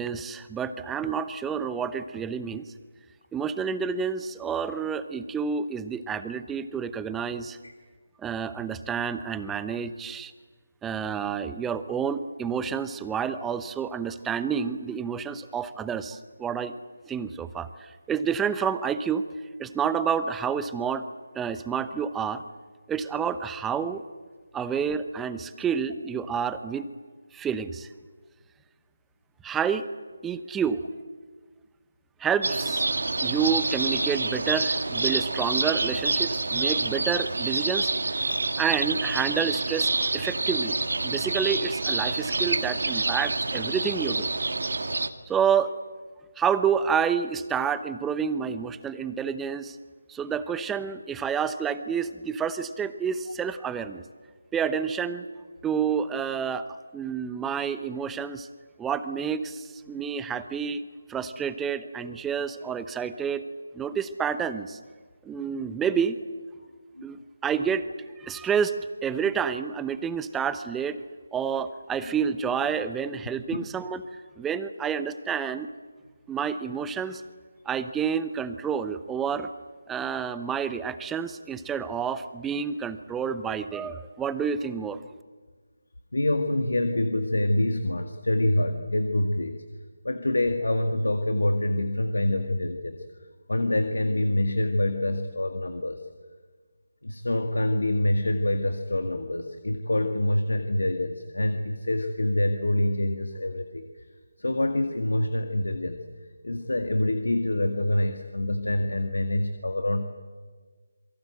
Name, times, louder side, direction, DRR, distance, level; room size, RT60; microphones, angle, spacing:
voice 1, 0.0-2.6 3.3-7.6 8.2-10.3 10.8-16.7 17.1-19.2 19.6-21.0 21.3-22.4 22.9-24.0 24.5-26.9 27.3-27.9 29.4-29.9 30.2-30.8 32.2-32.8 33.2-37.9 38.6-40.8 41.0-44.3 45.3-45.8 46.4-49.8 50.1-54.0 54.5-55.2 55.6-56.6 56.9-58.5 58.8-60.8 61.1-63.4 63.7-64.8 65.2-66.2 67.0-67.9 68.2-68.7 69.0-71.0 71.3-74.0 74.4-75.7 76.3-77.2 77.7-79.5 79.9-85.0, right 7 dB, 5° right, 11 dB, 0.9 m, -29 dB
sound 1, 32.4-45.1, right 3 dB, 70° right, 1.7 m, -27 dB
voice 2, 86.1-89.6 90.0-93.0 93.5-96.1 97.0-103.9 104.4-106.0 106.4-110.0, left 1 dB, 80° left, 6 dB, 1.9 m, -26 dB
27.5 x 23.0 x 7.9 m, 1.5 s
figure-of-eight pair, 160°, 0 cm